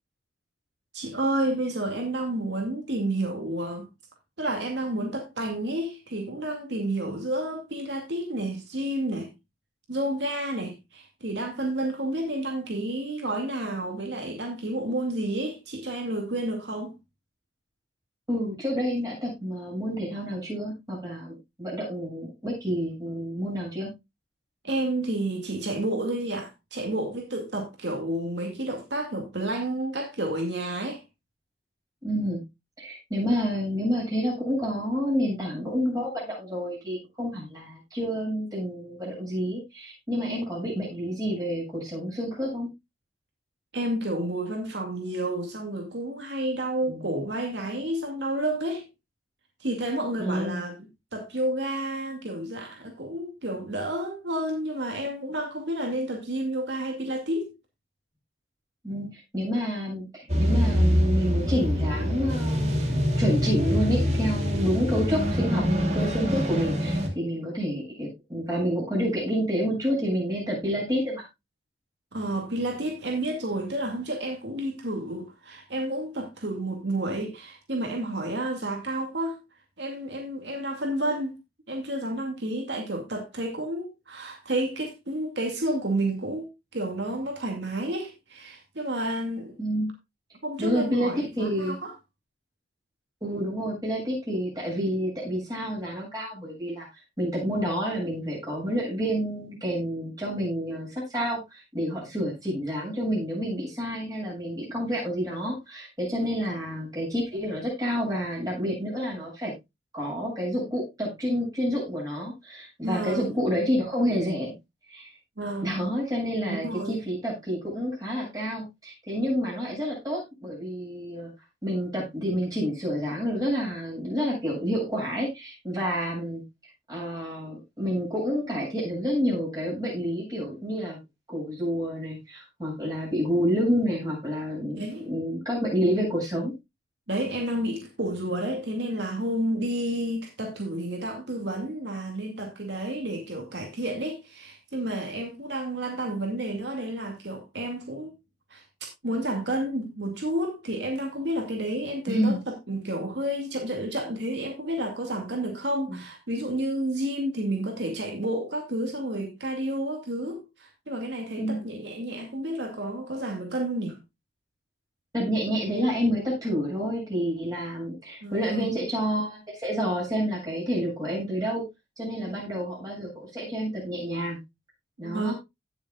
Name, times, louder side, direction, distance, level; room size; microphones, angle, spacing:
voice 1, 0.9-3.9 4.4-9.3 9.9-16.9 24.6-31.0 40.2-40.5 43.7-48.9 49.6-50.7 51.1-57.5 72.1-79.4 79.8-81.3 81.7-89.5 90.4-91.9 106.1-106.3 112.8-113.3 115.4-115.7 116.5-117.0 134.8-135.1 135.8-136.1 137.1-148.1 148.5-148.6 149.0-164.0 168.2-168.7 172.2-172.4 175.0-175.3, right 1 dB, 75° right, 2.3 m, -30 dB
voice 2, 18.3-23.9 32.0-32.4 32.8-42.7 46.9-47.1 50.2-50.6 58.8-65.6 65.9-71.2 89.6-89.9 90.6-91.8 93.2-96.9 97.2-109.5 109.9-114.5 114.9-115.1 115.6-121.3 121.6-126.4 126.9-131.0 131.3-136.5 152.1-152.4 155.9-156.0 161.4-161.7 165.1-171.6 172.0-174.4 175.0-175.3, equal, 20° right, 7.6 m, -29 dB
sound 1, 60.3-67.1, equal, 35° right, 2.7 m, -24 dB
17.5 x 7.0 x 2.4 m
head